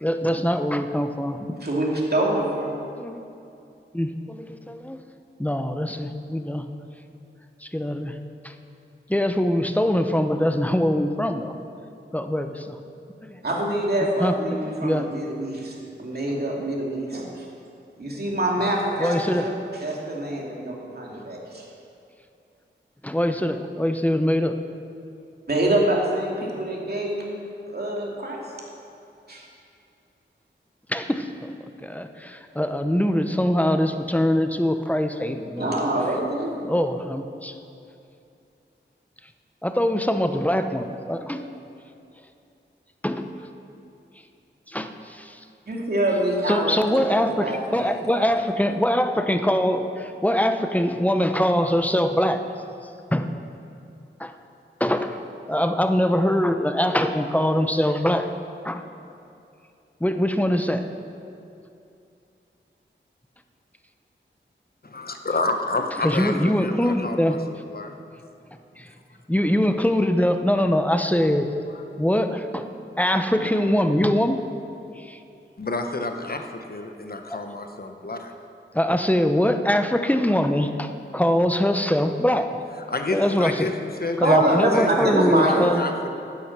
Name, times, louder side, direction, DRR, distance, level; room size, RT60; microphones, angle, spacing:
voice 1, 0.0-1.6 3.0-3.2 3.9-5.0 5.4-6.6 7.6-8.2 8.4-8.5 9.1-11.5 12.1-12.8 13.3-13.4 14.2-14.3 14.6-15.1 19.0-19.5 23.0-24.6 30.9-35.8 36.6-37.5 39.6-41.5 43.0-43.3 44.7-45.4 46.5-52.4 53.1-53.4 54.2-54.3 54.8-55.2 55.5-58.3 58.6-58.8 60.0-60.8 66.0-67.4 68.8-68.9 69.3-71.5 72.0-72.7 73.0-74.4 75.0-75.2 78.7-82.5 83.1-83.7 84.2-85.8, equal, 5° left, 7 dB, 0.8 m, -23 dB
voice 2, 1.6-2.7 13.4-15.7 16.0-17.4 18.0-21.7 25.5-27.4 27.7-28.4 29.3-29.4 35.6-36.6 45.7-47.1 47.4-48.2 84.2-85.7, right 1 dB, 50° right, -2 dB, 2.6 m, -25 dB
voice 3, 64.8-67.9 75.6-78.3 82.9-84.4 84.7-85.1 85.4-86.1, left 3 dB, 50° left, 5 dB, 1.1 m, -29 dB
12.0 x 9.3 x 6.0 m, 2.6 s
wide cardioid pair, 50°, 20 cm